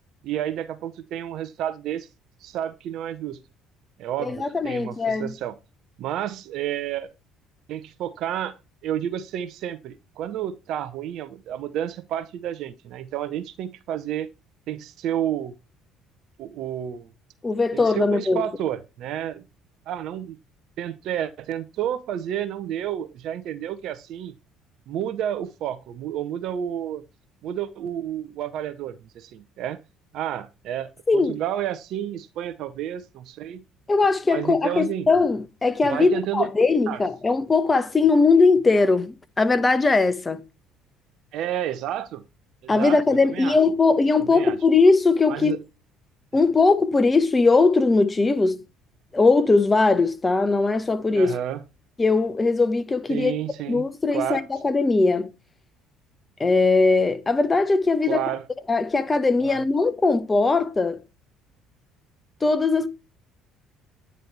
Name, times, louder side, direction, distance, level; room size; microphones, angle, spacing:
voice 1, 0.2-2.1 2.4-3.4 4.0-5.5 6.0-7.1 7.7-8.6 8.8-14.3 14.7-15.5 16.4-17.1 17.7-19.5 19.9-20.4 20.8-24.3 24.9-27.0 27.4-29.8 30.1-33.6 34.3-35.1 35.8-36.5 36.9-37.0 41.3-42.2 42.6-43.6 44.2-44.6 45.3-45.6 51.2-51.6 53.1-53.8 54.1-54.5 58.1-58.4 59.4-59.6, right 11 dB, 65° right, 0.8 m, -30 dB
voice 2, 4.2-5.3 17.4-18.4 31.1-31.4 33.9-40.4 42.7-45.5 46.3-48.6 49.1-51.4 52.0-53.3 53.7-55.3 56.4-58.2 58.7-61.0 62.4-62.9, left 3 dB, 25° left, 0.9 m, -20 dB
9.5 x 3.3 x 4.2 m
hypercardioid pair, 60°, 0 cm